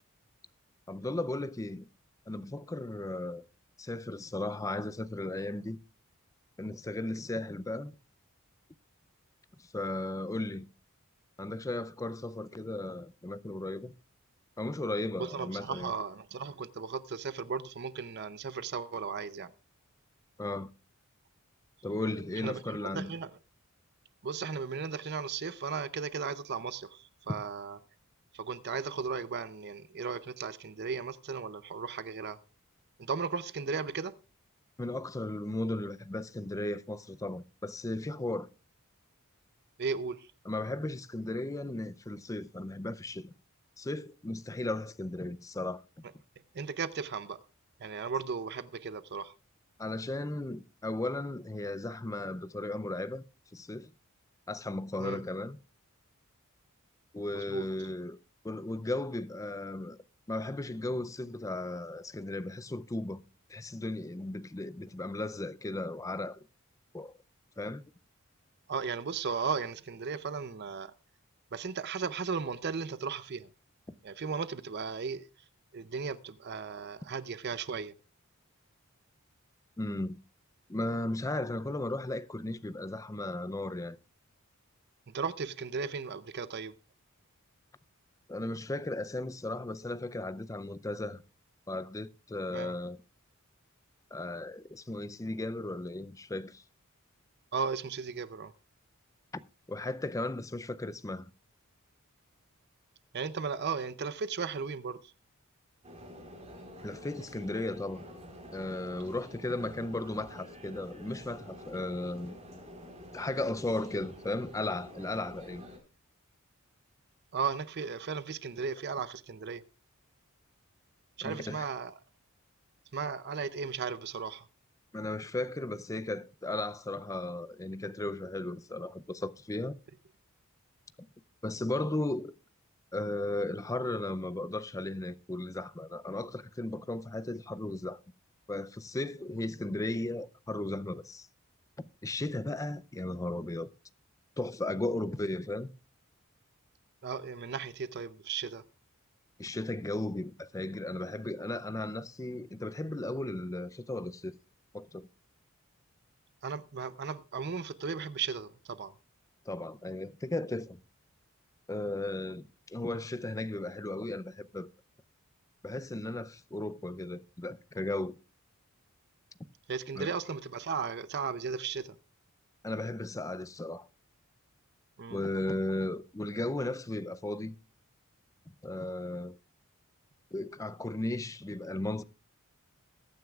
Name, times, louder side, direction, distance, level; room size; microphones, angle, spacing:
voice 1, 0.9-1.9 2.3-3.4 3.8-5.8 6.6-7.9 9.6-10.7 11.4-13.9 14.6-15.9 20.4-20.7 21.8-23.1 27.3-27.4 34.8-38.5 40.5-43.3 43.8-45.8 49.8-53.2 53.5-53.9 54.5-55.6 57.1-58.2 58.4-60.0 60.3-63.2 63.5-66.4 66.9-67.1 67.6-67.8 79.8-80.2 80.7-84.0 88.3-91.2 91.7-93.0 94.1-96.6 99.7-101.3 106.8-108.0 108.5-112.4 113.1-115.6 121.2-121.7 124.9-129.7 131.4-132.3 132.9-138.0 138.5-141.3 142.0-143.7 144.4-145.7 149.4-154.4 154.7-155.1 159.5-160.8 161.7-164.7 165.6-168.2 170.0-170.1 172.6-173.9 175.1-177.6 178.5-179.4 180.3-182.0, left 2 dB, 15° left, 0.5 m, -36 dB
voice 2, 15.2-19.5 22.4-22.6 22.9-23.3 24.2-27.8 28.3-32.4 33.0-34.2 39.8-40.3 46.5-47.4 47.8-49.3 55.0-55.2 57.3-57.7 68.7-70.9 71.5-73.5 74.0-75.3 75.7-77.9 85.1-86.7 92.5-92.8 97.5-98.5 103.1-105.0 117.3-119.6 121.2-121.9 122.9-124.5 147.0-148.6 156.4-158.9 169.7-172.0 175.0-175.2, right 5 dB, 50° right, 0.6 m, -36 dB
sound 1, 105.8-115.8, equal, 30° right, 4.3 m, -48 dB
21.5 x 9.4 x 2.4 m
head